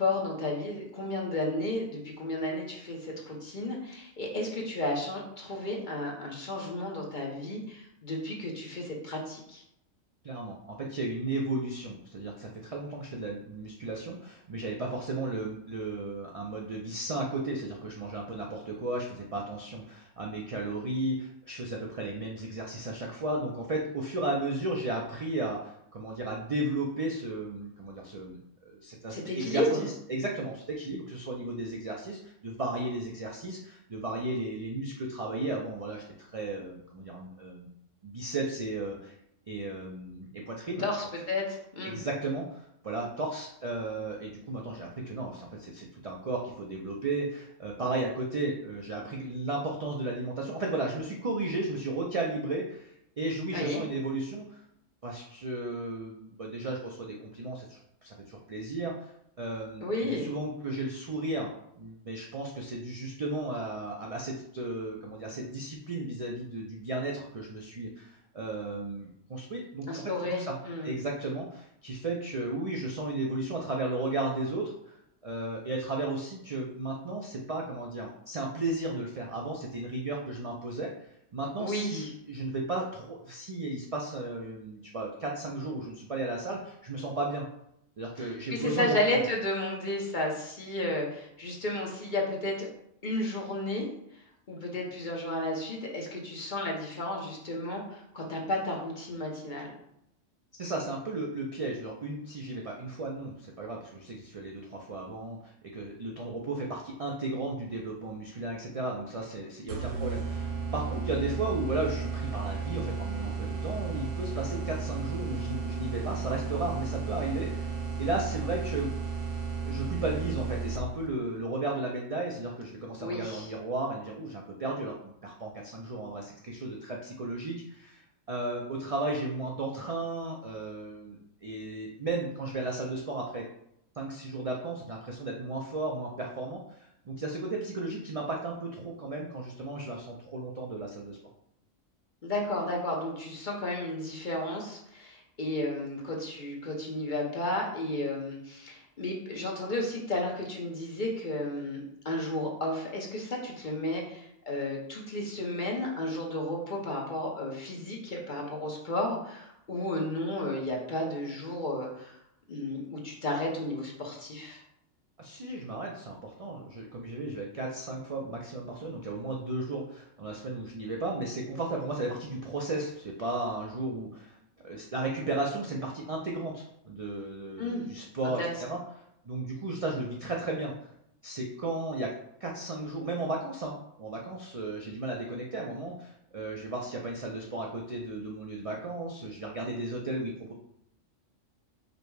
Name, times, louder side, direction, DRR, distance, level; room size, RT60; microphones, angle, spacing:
voice 1, 0.0-9.6 29.1-29.8 40.8-42.0 53.5-53.8 59.8-60.3 69.9-70.9 81.6-82.1 88.2-92.7 93.0-93.9 94.1-99.7 123.0-123.5 142.2-162.2 162.5-164.6 177.6-177.8 178.2-178.5, left 1 dB, 40° left, -1 dB, 0.9 m, -33 dB
voice 2, 10.2-37.7 38.0-39.2 39.5-40.9 41.8-54.6 55.0-59.1 59.4-70.5 70.8-87.5 88.0-89.2 100.6-118.9 119.6-133.4 134.0-141.2 165.2-174.4 174.6-178.8 179.2-180.7 181.2-182.1 182.4-190.5, right 2 dB, 55° right, -1 dB, 0.4 m, -34 dB
sound 1, 109.7-121.1, right 5 dB, 85° right, 1.1 m, -34 dB
5.2 x 2.2 x 4.6 m, 0.76 s
omnidirectional pair, 1.3 m